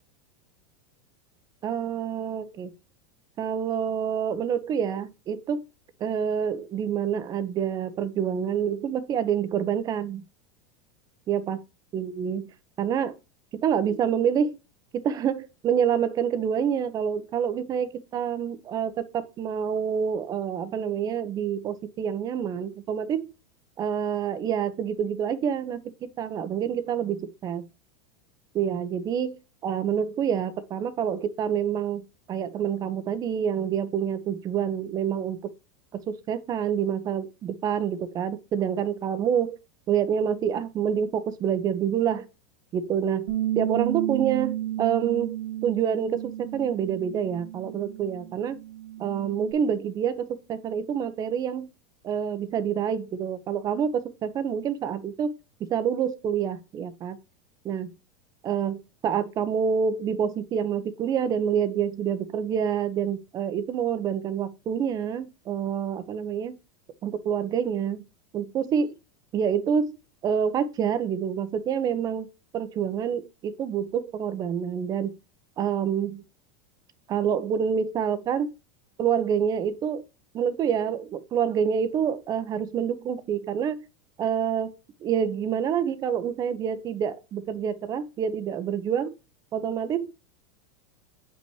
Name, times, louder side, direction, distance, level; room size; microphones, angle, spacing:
voice 1, 1.6-2.7 3.4-5.6 6.0-10.2 11.3-11.6 11.9-12.5 12.8-13.1 13.6-14.5 14.9-23.3 23.8-27.6 28.5-35.4 36.1-39.6 39.9-42.3 42.7-43.3 43.5-45.4 45.6-48.6 49.0-51.7 52.0-55.3 55.6-57.2 57.6-57.9 58.4-66.5 67.0-68.0 68.3-68.9 69.3-70.0 70.2-75.1 75.6-76.2 77.1-78.5 79.0-80.0 80.3-83.9 84.2-84.7 85.0-89.1 89.5-90.1, right 8 dB, 35° right, 1.0 m, -27 dB
Bass guitar, 43.3-49.5, right 13 dB, 85° right, 1.6 m, -32 dB
7.5 x 5.5 x 3.2 m
hypercardioid pair, 110°, 11 cm